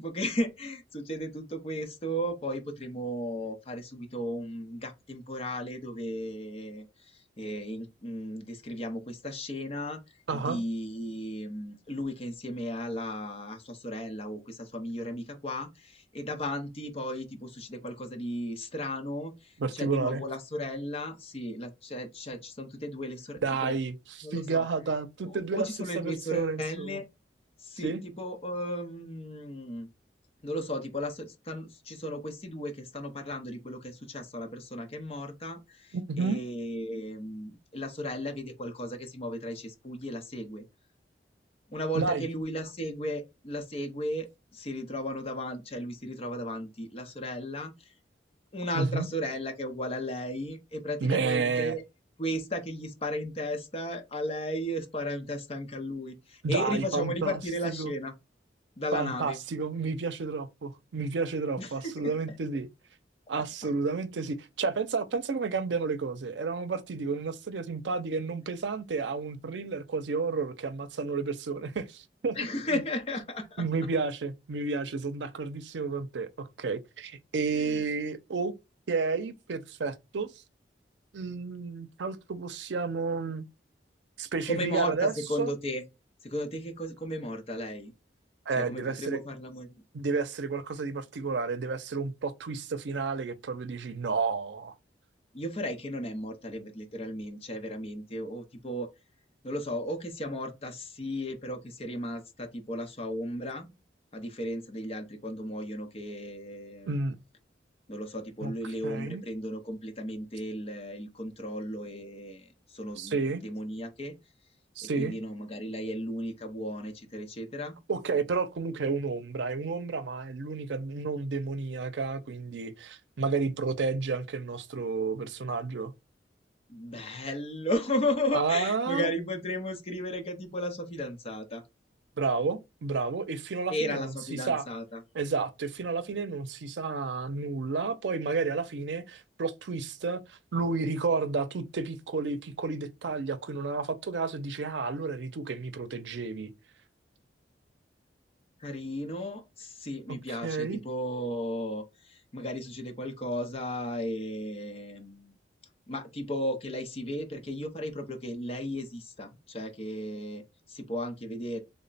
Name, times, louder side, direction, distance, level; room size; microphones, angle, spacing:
voice 1, 0.0-10.0 10.3-23.7 24.2-24.7 25.3-27.0 27.6-29.9 30.4-40.6 41.7-47.9 48.5-51.8 52.2-58.1 58.8-59.4 61.6-62.4 72.3-73.7 77.5-77.9 84.5-85.8 86.2-87.9 88.6-89.8 95.3-98.9 99.4-103.8 104.1-106.9 107.9-114.1 114.8-117.7 126.7-131.6 133.7-135.0 148.6-155.4 155.9-161.6, equal, 35° left, 0.8 m, -35 dB
voice 2, 10.3-10.6 19.6-20.2 23.4-23.9 24.3-25.7 26.0-27.0 27.8-28.0 35.9-36.4 42.0-42.2 48.7-49.1 51.0-51.7 56.4-57.9 58.9-62.7 63.3-72.4 72.7-72.8 73.6-78.5 78.9-80.3 81.1-83.4 84.2-85.1 85.4-85.5 88.5-89.2 89.9-94.7 106.9-107.2 108.4-108.5 108.8-109.2 113.0-113.4 114.8-115.1 117.9-125.9 128.3-129.1 132.2-134.6 135.1-146.5 150.4-150.8, right 4 dB, 85° right, 0.5 m, -31 dB
3.5 x 2.1 x 3.9 m
head